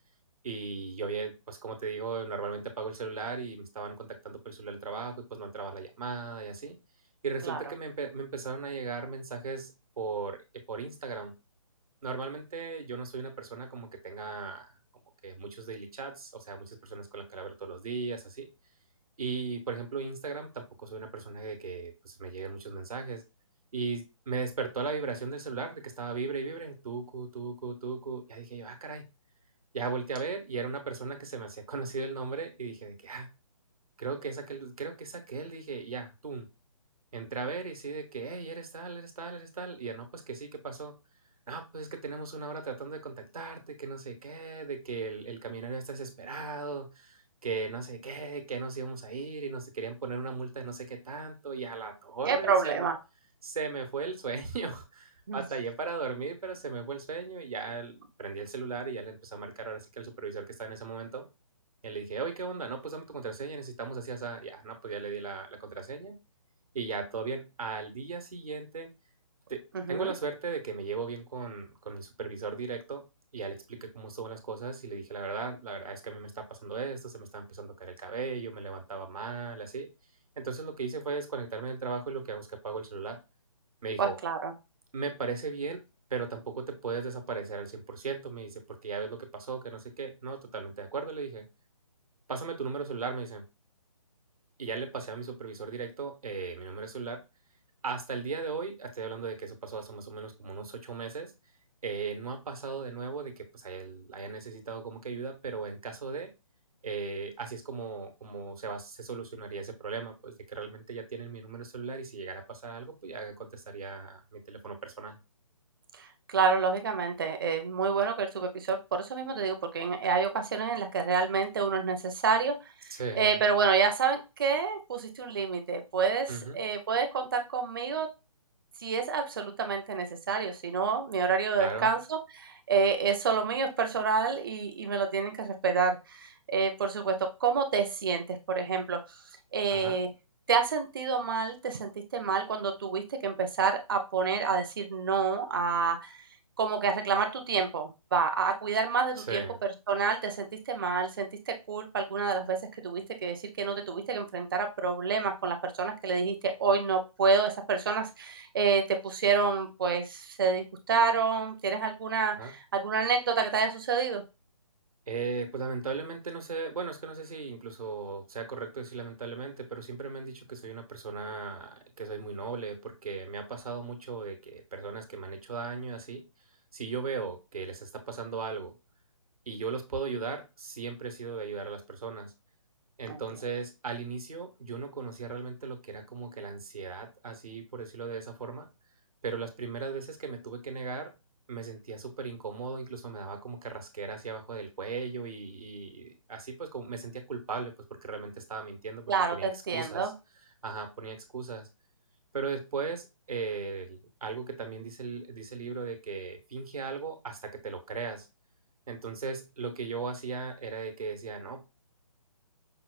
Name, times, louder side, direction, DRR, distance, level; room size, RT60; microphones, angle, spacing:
voice 1, 0.4-6.8 7.2-11.3 12.0-14.8 15.2-18.5 19.2-23.2 23.7-29.1 29.7-33.3 34.0-36.5 37.1-40.9 41.5-52.9 53.4-61.3 61.8-66.2 66.7-68.9 69.5-73.0 73.3-79.9 80.4-83.2 83.8-84.2 84.9-85.8 86.1-91.5 92.3-93.4 94.6-97.2 97.8-101.3 101.8-106.3 106.8-115.2 122.9-123.4 126.3-126.6 131.6-132.0 139.7-140.0 149.2-149.6 162.4-162.5 165.1-176.2 176.7-178.7 179.5-182.3 183.0-188.7 189.2-191.1 191.5-197.7 198.0-200.1 200.6-201.7 202.3-208.3 208.9-211.6, right 4 dB, 80° right, 5 dB, 1.1 m, -37 dB
voice 2, 52.3-52.9 55.3-55.4 69.9-70.1 84.0-84.5 116.0-116.1 116.3-122.5 123.1-128.1 128.8-139.0 139.5-140.1 140.5-146.2 146.6-149.4 149.9-152.6 152.8-164.2 183.1-183.2 199.1-200.1, right 5 dB, 40° right, 6 dB, 0.6 m, -28 dB
5.6 x 2.2 x 2.3 m, 0.27 s
hypercardioid pair, 160°, 18 cm